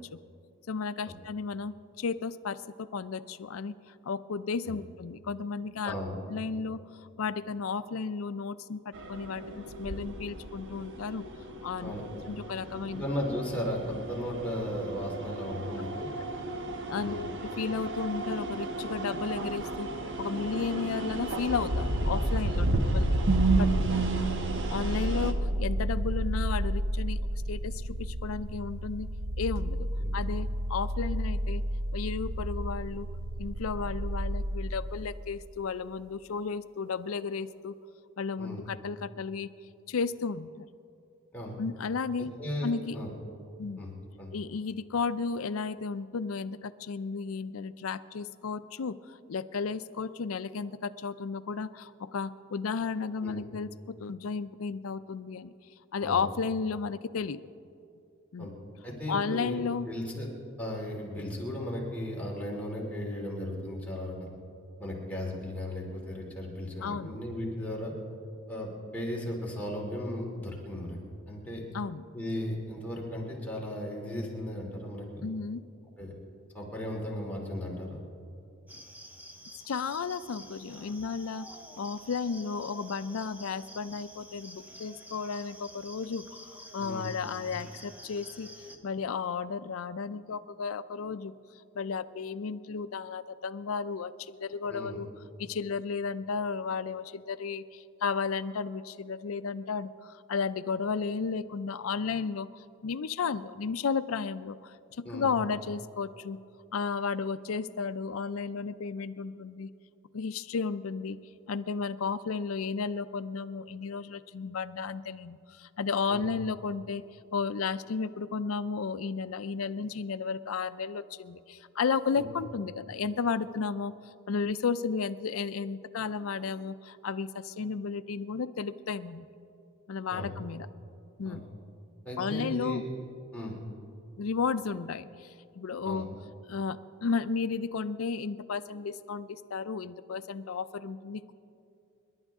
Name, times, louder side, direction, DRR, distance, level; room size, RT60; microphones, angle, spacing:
voice 1, 0.7-3.7 4.0-5.9 6.3-6.8 7.2-11.3 11.6-11.9 12.3-13.0 16.0-16.1 16.9-19.9 20.2-23.2 23.6-23.7 24.7-29.1 29.4-29.9 30.1-31.6 31.9-33.1 33.4-37.7 38.2-39.5 39.9-40.7 41.6-42.3 42.6-43.0 43.6-43.8 44.3-55.5 55.9-57.4 58.3-58.5 59.1-59.9 66.8-67.2 71.7-72.0 75.2-75.6 79.7-81.5 81.7-88.5 88.8-91.3 91.7-95.1 95.4-106.4 106.7-109.7 110.1-111.2 111.5-117.0 117.3-129.3 129.9-130.7 131.2-131.4 132.2-132.8 134.2-136.1 136.5-141.3, left 5 dB, 85° left, 14 dB, 0.5 m, -33 dB
voice 2, 5.8-6.1 11.8-12.0 12.9-16.1 17.0-17.2 22.5-22.7 23.5-24.0 30.0-30.2 38.4-38.7 41.3-41.6 42.2-43.1 43.8-43.9 44.2-44.3 53.2-53.4 56.0-56.2 58.4-58.5 58.8-60.3 60.6-64.3 64.8-67.9 68.5-71.0 71.3-71.6 72.1-75.1 76.0-76.1 76.5-78.0 86.8-87.1 94.7-95.0 105.0-105.3 116.1-116.2 122.2-122.3 130.1-130.3 131.2-131.4 132.0-132.8 133.3-133.6 135.8-136.1, left 1 dB, 10° left, -4 dB, 2.8 m, -36 dB
sound 1, 8.9-25.3, right 1 dB, 60° right, 1.1 m, -33 dB
sound 2, 23.3-35.4, right 2 dB, 80° right, 0.7 m, -31 dB
sound 3, 78.7-88.8, equal, 10° right, 1.0 m, -49 dB
27.0 x 11.5 x 3.6 m, 2.5 s
head